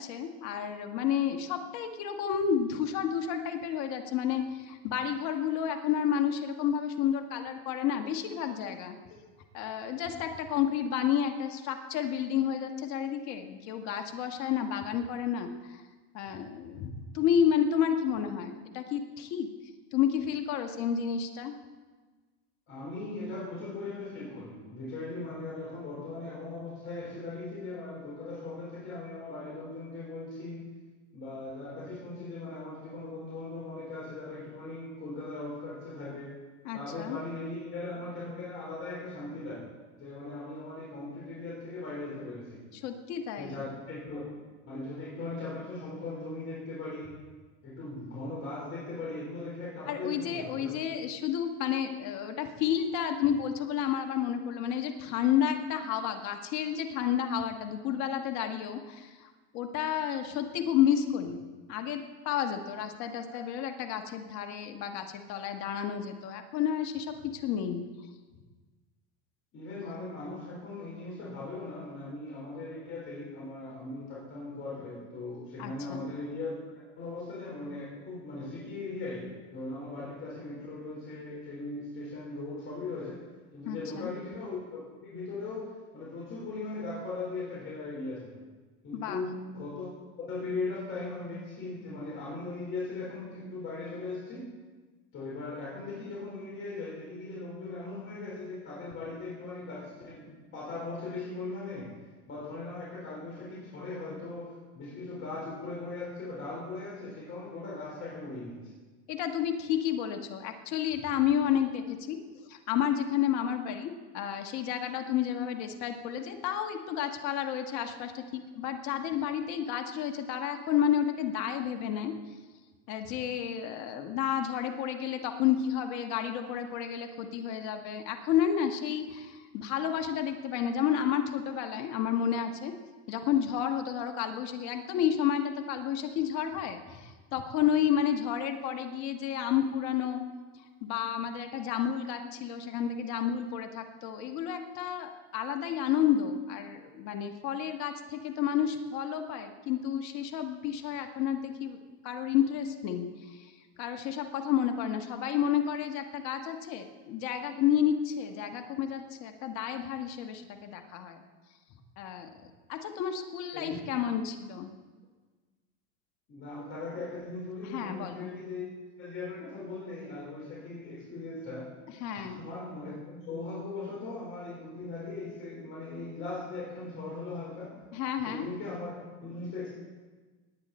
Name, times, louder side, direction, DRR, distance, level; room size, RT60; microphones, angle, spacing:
voice 1, 0.0-9.0 9.5-15.8 16.1-19.5 19.9-21.5 36.6-37.2 42.7-43.6 49.9-61.4 61.7-67.8 75.6-76.0 83.7-84.1 88.9-89.2 109.1-112.2 112.5-122.1 122.9-132.7 133.1-140.2 140.8-151.8 152.0-153.4 153.8-161.2 162.0-162.3 162.7-164.7 167.7-168.3 172.0-172.4 177.9-178.5, left 9 dB, 55° left, 6 dB, 1.5 m, -31 dB
voice 2, 22.7-30.7 31.1-36.4 36.7-39.7 40.0-42.7 43.4-44.3 44.6-47.2 47.6-50.8 63.3-63.4 69.5-83.2 83.5-85.7 85.9-88.4 88.8-94.5 95.1-101.9 102.3-108.6 163.5-163.9 166.3-168.7 169.0-171.6 172.1-177.8 178.2-179.7, left 3 dB, 40° left, -5 dB, 4.5 m, -39 dB
19.0 x 9.1 x 4.3 m, 1.3 s
supercardioid pair, 110°, 33 cm